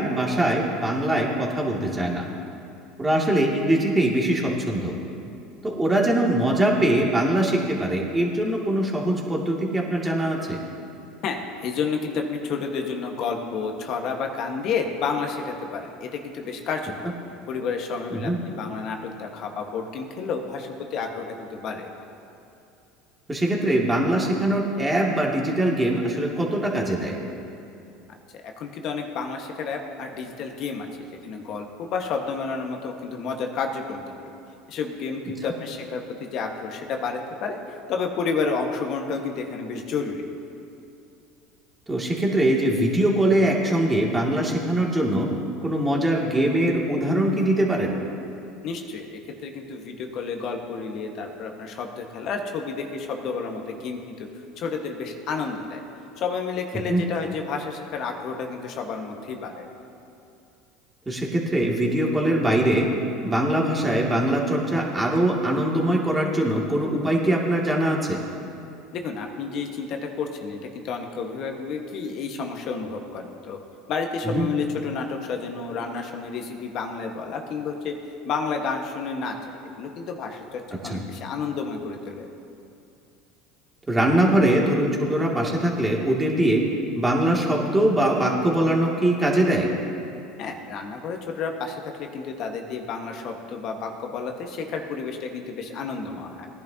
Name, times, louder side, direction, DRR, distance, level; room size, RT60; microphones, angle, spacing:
voice 1, 0.0-2.2 3.0-4.9 5.6-10.6 18.1-18.4 23.3-27.1 35.4-35.5 41.9-45.3 45.6-48.0 56.9-57.0 61.1-62.9 63.2-68.2 74.3-74.5 80.8-81.0 83.9-86.6 87.0-89.7, right 1 dB, 15° right, -2 dB, 2.4 m, -22 dB
voice 2, 11.2-17.1 17.5-21.9 28.1-30.9 31.2-34.0 34.7-37.6 37.9-40.3 48.6-54.3 54.6-55.8 56.2-59.7 68.9-73.6 73.9-77.9 78.2-82.3 90.4-96.5, left 5 dB, 55° left, 3 dB, 1.4 m, -30 dB
19.5 x 11.0 x 2.9 m, 2.7 s
hypercardioid pair, 90°, 0 cm